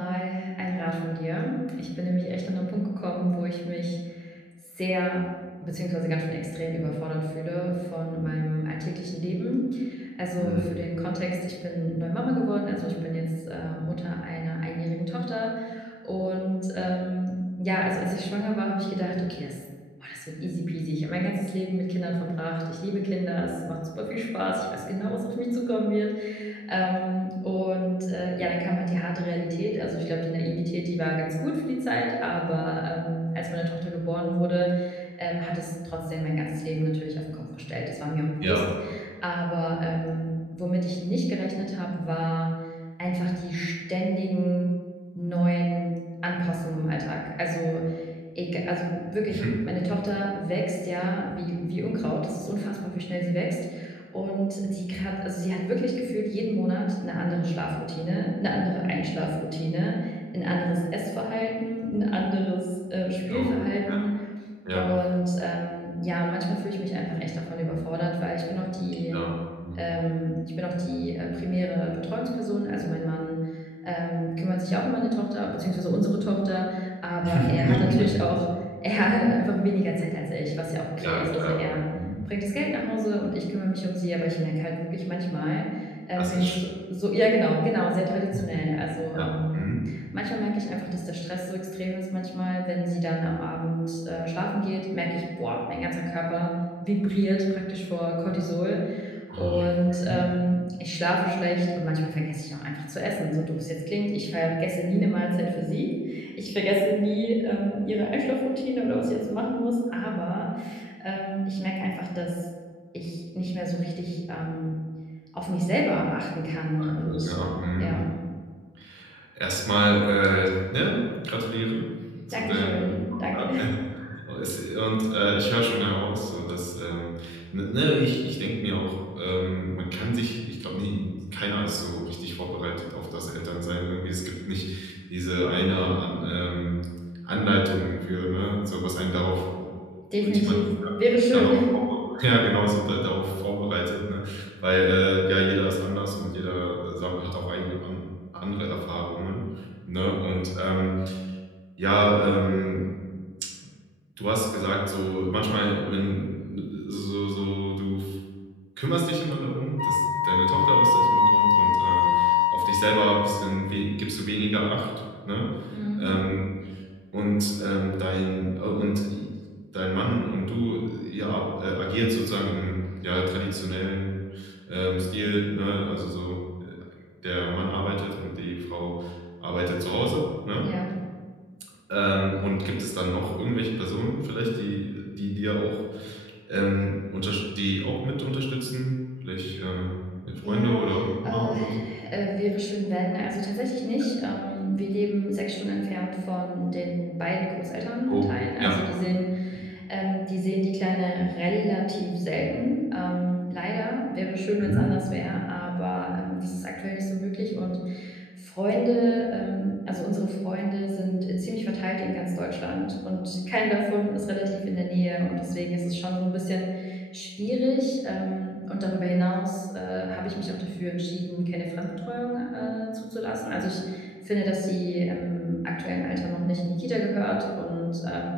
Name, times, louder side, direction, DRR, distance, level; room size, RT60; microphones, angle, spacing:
voice 1, 0.0-4.3 4.8-5.2 5.6-19.5 20.0-38.6 38.9-42.5 43.0-44.7 45.1-45.9 46.2-48.1 48.4-64.3 64.7-69.2 69.7-78.5 78.8-81.8 82.3-96.5 96.8-112.3 112.9-114.7 115.3-118.1 122.3-123.7 140.1-140.7 141.0-141.7 165.7-166.1 180.6-180.9 190.4-228.2, right 1 dB, 5° left, -4 dB, 0.5 m, -28 dB
voice 2, 77.2-78.2 81.0-81.5 81.9-82.2 86.2-86.6 89.1-89.3 89.5-89.8 99.3-99.6 100.0-100.2 116.8-117.9 118.8-121.9 122.4-122.9 123.3-123.7 124.0-136.8 137.2-140.6 141.3-141.5 142.1-148.0 148.3-151.4 151.8-152.9 153.6-153.7 154.2-158.2 158.8-164.9 165.3-165.7 166.0-166.8 167.1-169.3 169.7-176.4 176.6-176.7 177.2-180.6 181.9-189.0 189.2-190.0 190.2-191.0 191.3-191.8 198.1-198.3 198.6-198.7 204.6-204.9, right 1 dB, 65° right, 0 dB, 0.5 m, -27 dB
Wind instrument woodwind instrument, 159.8-163.6, left 6 dB, 90° left, 0.6 m, -21 dB
4.0 x 2.1 x 2.7 m, 1.5 s
head